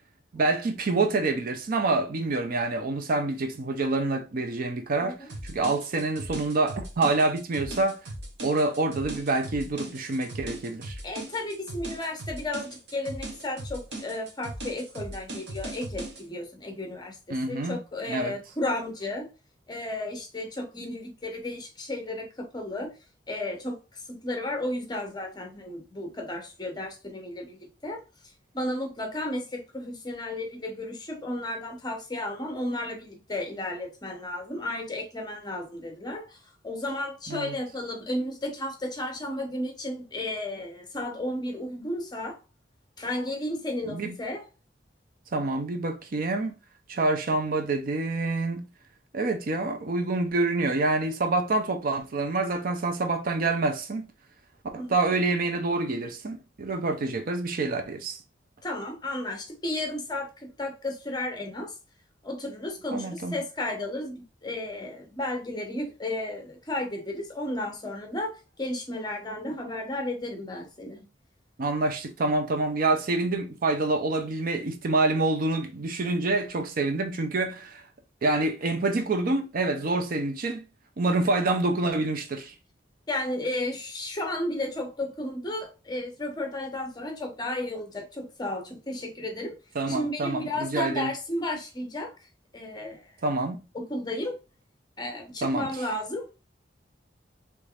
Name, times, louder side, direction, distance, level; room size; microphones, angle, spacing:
voice 1, 0.3-5.2 5.4-8.0 8.4-10.9 17.3-17.8 18.1-18.3 37.3-37.5 43.9-44.1 45.3-46.5 46.9-48.6 49.1-54.0 54.7-58.2 62.9-63.4 71.6-77.8 78.2-80.6 81.0-82.5 89.8-91.1 93.2-93.6 95.4-95.7, right 2 dB, 55° right, 0.5 m, -27 dB
voice 2, 5.0-5.3 11.0-19.3 19.7-22.9 23.3-28.0 28.5-36.4 36.6-42.4 43.0-44.4 54.8-54.9 58.6-61.7 62.2-68.3 68.6-71.0 83.1-89.6 89.9-92.1 92.5-93.1 93.7-94.4 95.0-96.3, left 1 dB, 25° left, 0.8 m, -33 dB
sound 1, 5.3-16.2, right 1 dB, 70° right, 1.0 m, -39 dB
3.3 x 3.2 x 2.4 m
head